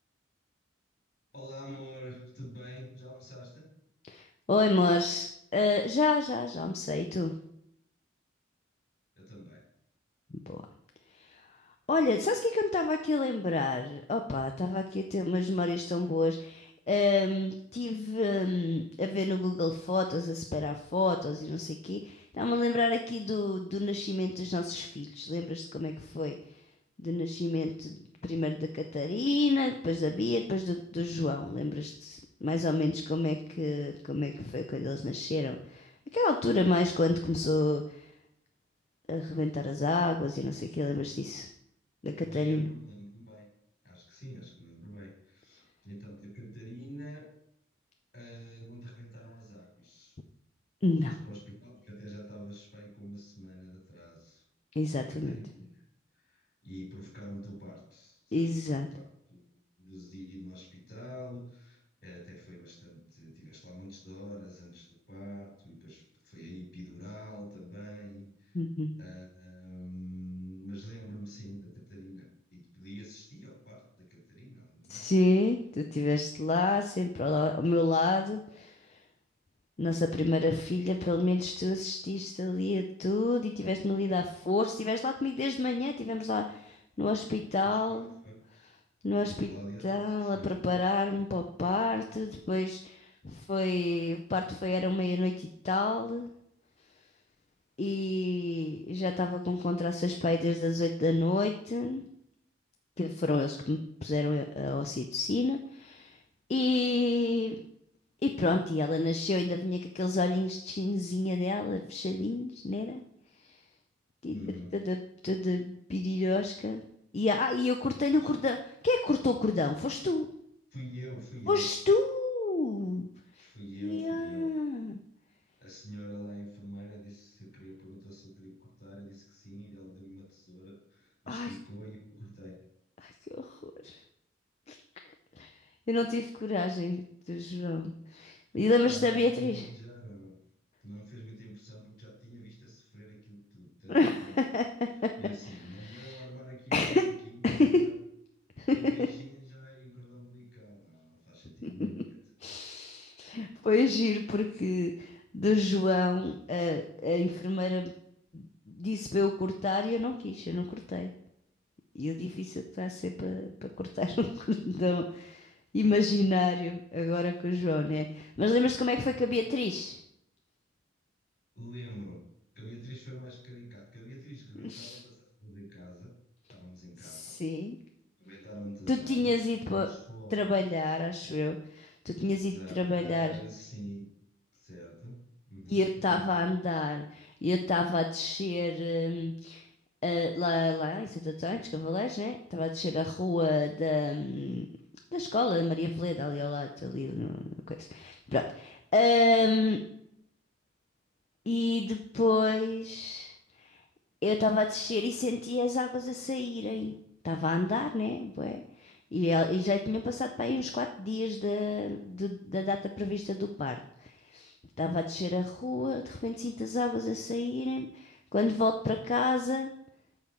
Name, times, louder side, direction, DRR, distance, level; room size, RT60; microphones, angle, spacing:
voice 1, 1.3-3.7 9.2-9.6 42.1-43.5 43.8-47.3 48.1-50.2 51.0-54.4 55.0-55.8 56.1-59.0 59.3-68.6 69.0-75.1 87.6-88.4 89.3-90.5 114.3-114.7 118.1-118.5 120.7-121.7 123.4-124.5 125.6-132.6 138.7-140.4 140.8-144.4 145.2-147.9 148.7-152.2 169.2-169.5 171.6-172.2 172.5-176.1 176.5-177.4 178.2-181.4 182.2-184.1 184.5-186.6, equal, 50° left, -1 dB, 3.6 m, -46 dB
voice 2, 4.1-7.4 10.5-10.6 11.1-11.4 11.9-26.4 27.0-38.1 39.1-41.5 42.0-42.7 50.8-51.1 54.8-55.3 58.3-58.9 68.5-68.9 74.9-79.0 79.8-88.1 89.0-89.5 89.8-96.3 97.8-102.0 103.0-106.2 106.5-107.6 108.2-113.0 113.4-113.6 114.2-114.5 114.7-116.8 117.1-118.6 118.8-120.3 121.5-123.1 123.4-123.5 123.8-125.0 131.3-131.5 133.0-134.0 134.7-134.8 135.4-135.5 135.9-139.7 143.9-145.1 145.8-146.2 146.7-147.1 147.4-147.9 148.6-149.1 151.6-151.7 152.4-157.9 158.3-161.1 161.9-170.0 174.6-175.0 177.0-177.8 178.9-179.9 180.3-183.4 185.7-189.7 190.0-194.7 195.1-197.4 197.7-199.8 201.5-203.4 203.6-203.8 204.2-206.9 207.2-219.7, left 2 dB, 35° left, 6 dB, 0.4 m, -29 dB
8.7 x 5.8 x 4.3 m, 0.75 s
head